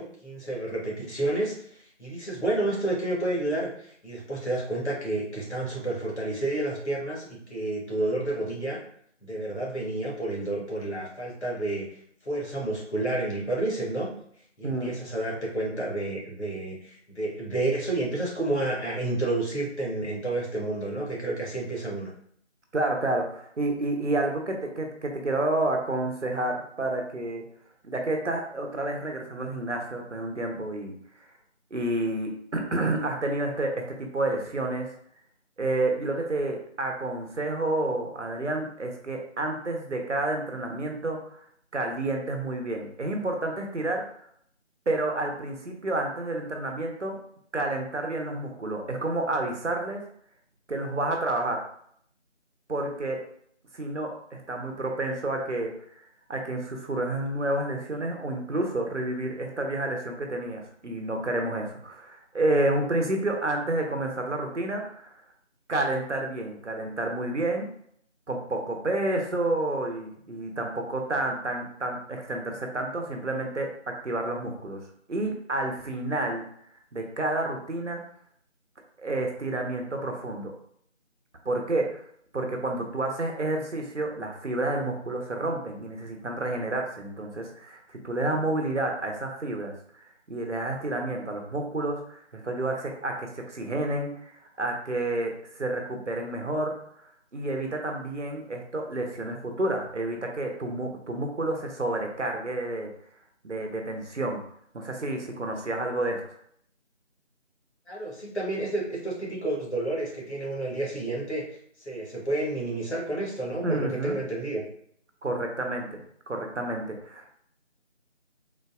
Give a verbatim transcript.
quince repeticiones y dices, bueno, ¿esto de qué me puede ayudar? Y después te das cuenta que, que estaban súper fortalecidas las piernas y que tu dolor de rodilla de verdad venía por, el do- por la falta de fuerza muscular en el cuádriceps, ¿no? Y Mm, empiezas a darte cuenta de, de, de, de eso y empiezas como a, a introducirte en, en todo este mundo, ¿no? Que creo que así empieza uno. claro, claro. Y, y, y algo que te, que, que te quiero aconsejar para que, ya que estás otra vez regresando al gimnasio después de un tiempo y, y has tenido este, este tipo de lesiones, eh, y lo que te aconsejo, Adrián, es que antes de cada entrenamiento calientes muy bien. Es importante estirar, pero al principio, antes del entrenamiento, calentar bien los músculos. Es como avisarles que los vas a trabajar, porque si no, está muy propenso a que, a que surjan nuevas lesiones o incluso revivir esta vieja lesión que tenías, y no queremos eso. Eh, en un principio, antes de comenzar la rutina, calentar bien, calentar muy bien, con poco peso y, y tampoco tan, tan, tan extenderse tanto, simplemente activar los músculos. Y al final de cada rutina, estiramiento profundo. ¿Por qué? Porque cuando tú haces ejercicio, las fibras del músculo se rompen y necesitan regenerarse. Entonces, si tú le das movilidad a esas fibras y le das estiramiento a los músculos, esto ayuda a que se, a que se oxigenen, a que se recuperen mejor y evita también esto lesiones futuras. Evita que tu, mu- tu músculo se sobrecargue de, de- de tensión. No sé si, si conocías algo de esto. Claro, sí, también este- estos típicos dolores que tiene uno al día siguiente se, se pueden minimizar con esto, ¿no? Por lo que tengo Ujú. entendido. Correctamente, correctamente.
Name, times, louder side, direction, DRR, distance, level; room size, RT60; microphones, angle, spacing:
voice 1, 0.0-8.8 9.2-11.9 12.2-14.1 14.6-22.1 107.9-111.4 111.8-114.6, right 2 dB, 65° left, -3 dB, 1.5 m, -30 dB
voice 2, 14.6-15.0 22.7-27.4 27.8-30.9 31.7-34.9 35.6-41.4 41.7-44.0 44.9-47.2 47.5-50.0 50.7-51.6 52.7-53.2 53.7-55.7 56.3-65.1 65.7-67.7 68.3-74.8 75.1-76.4 76.9-78.0 79.0-80.5 81.4-82.0 82.3-89.7 90.3-94.3 94.6-96.7 97.3-102.9 103.4-104.4 104.7-106.2 113.6-114.2 115.2-117.3, right 2 dB, 75° right, 2 dB, 0.8 m, -29 dB
3.8 x 2.3 x 2.4 m, 0.65 s
figure-of-eight pair, 170°, 36 cm